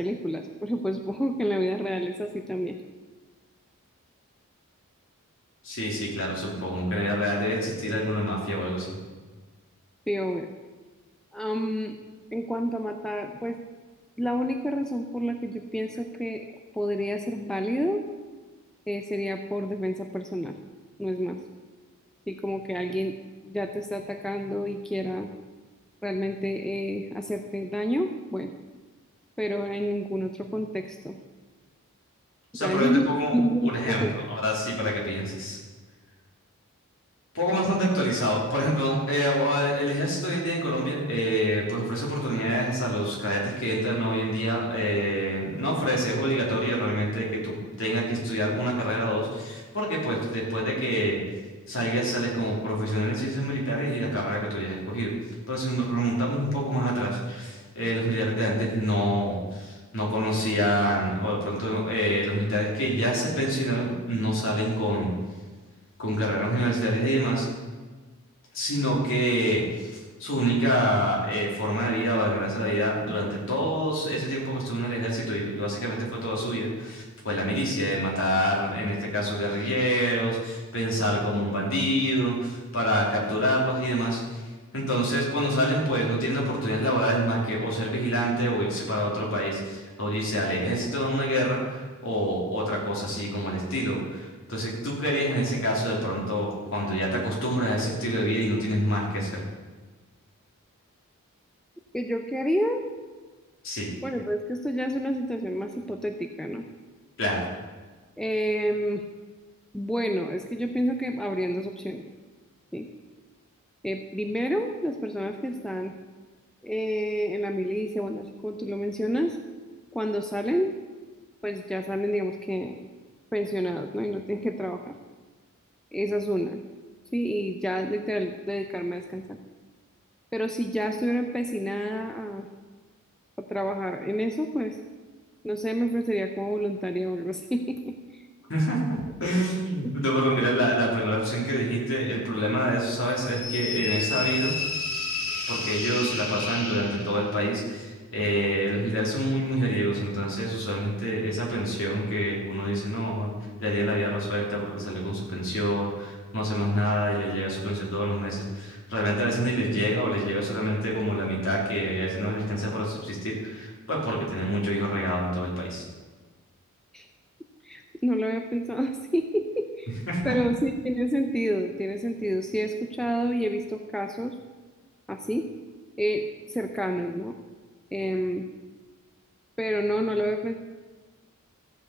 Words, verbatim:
películas, pero pues supongo que en la vida real es así también. Sí, sí, claro, supongo que en la realidad debe existir alguna mafia o algo así. Sí, obvio. Am, en cuanto a matar, pues la única razón por la que yo pienso que podría ser válido eh, sería por defensa personal, no es más. Y como que alguien ya te está atacando y quiera realmente eh, hacerte daño, bueno, pero en ningún otro contexto. O sea, Ya por ejemplo, te ni, pongo un ningún otro. ejemplo, ahora sí para que pienses. Un poco más contextualizado. Por ejemplo, eh, el ejército hoy en día en Colombia eh, pues ofrece oportunidades a los cadetes que entran hoy en día. Eh, no ofrece obligatorio realmente que tú tengas que estudiar una carrera o dos, porque pues después de que salgas, sales como profesional en ciencias militares y la carrera que tú hayas escogido. Pero si nos remontamos un poco más atrás, eh, los militares de antes no, no conocían, o de pronto no, eh, los militares que ya se pensionaron no salen con con carreras universitarias y demás, sino que su única eh, forma de vida o de ganarse la vida durante todo ese tiempo que estuvo en el ejército y básicamente fue toda su vida, fue la milicia, de matar, en este caso guerrilleros, pensar como un bandido, para capturarlos y demás. Entonces, cuando salen, pues no tienen oportunidades laborales más que o ser vigilante o irse para otro país, o irse al ejército en una guerra o otra cosa así como el estilo. Entonces, ¿tú crees en ese caso de pronto cuando ya te acostumbras a ese estilo de vida y no tienes más que hacer? ¿Que yo qué haría? Bueno, Sí, pues es que esto ya es una situación más hipotética, ¿no? claro. Em, bueno, es que yo pienso que habrían dos opciones, ¿sí? Eh, primero, las personas que están eh, en la milicia, bueno, así como tú lo mencionas, cuando salen, pues ya salen, digamos que pensionados, ¿no? Y no tienen que trabajar. Esa es una, ¿sí? Y ya literal dedicarme a descansar. Pero si ya estuviera empecinada a, a trabajar en eso, pues, no sé, me ofrecería como voluntaria o algo así. No, pero mira, la, la primera opción que dijiste, el problema de eso, ¿sabes? Es que en esa vida, porque ellos se la pasan durante todo el país, eh, los militares son muy mujeriegos, entonces usualmente esa pensión que uno dice, no, le haría la vida resuelta porque sale con su pensión, no hace más nada y le llega su pensión todos los meses, realmente a veces ni les llega o les llega solamente como la mitad que a veces no les alcanza para subsistir, pues porque tienen muchos hijos regados en todo el país. No lo había pensado así. Pero sí, tiene sentido, tiene sentido. Sí he escuchado y he visto casos así, eh, cercanos, ¿no? Em, pero no, no lo había pensado.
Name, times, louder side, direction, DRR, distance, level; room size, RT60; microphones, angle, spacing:
voice 1, 0.0-2.8 10.1-10.5 11.3-12.0 12.3-13.6 14.2-16.4 16.7-18.0 18.9-20.6 21.0-21.4 22.3-23.2 23.4-25.3 26.0-28.5 29.4-31.2 32.6-34.1 101.9-102.8 104.0-106.7 108.2-109.0 109.7-112.0 112.7-112.9 113.8-115.9 116.6-119.4 119.9-120.7 121.4-122.8 123.3-125.0 125.9-126.6 127.1-129.4 130.3-132.5 133.4-134.8 135.4-137.9 139.8-139.9 166.9-167.1 167.6-169.9 170.2-174.4 175.1-175.5 176.0-177.3 177.9-178.5 179.6-180.5, equal, 5° left, 4 dB, 0.6 m, -29 dB
voice 2, 5.6-9.0 32.5-33.4 33.6-35.6 37.3-51.2 51.7-55.1 55.5-65.1 66.0-67.5 68.5-69.9 70.2-84.2 84.7-99.4 103.6-103.9 107.2-107.4 138.5-144.5 145.5-153.3 153.6-165.8 170.1-170.3, equal, 65° left, -3 dB, 3.6 m, -27 dB
sound 1, 143.2-147.4, left 4 dB, 85° left, 2.6 m, -31 dB
14.5 x 5.4 x 8.2 m, 1.3 s
head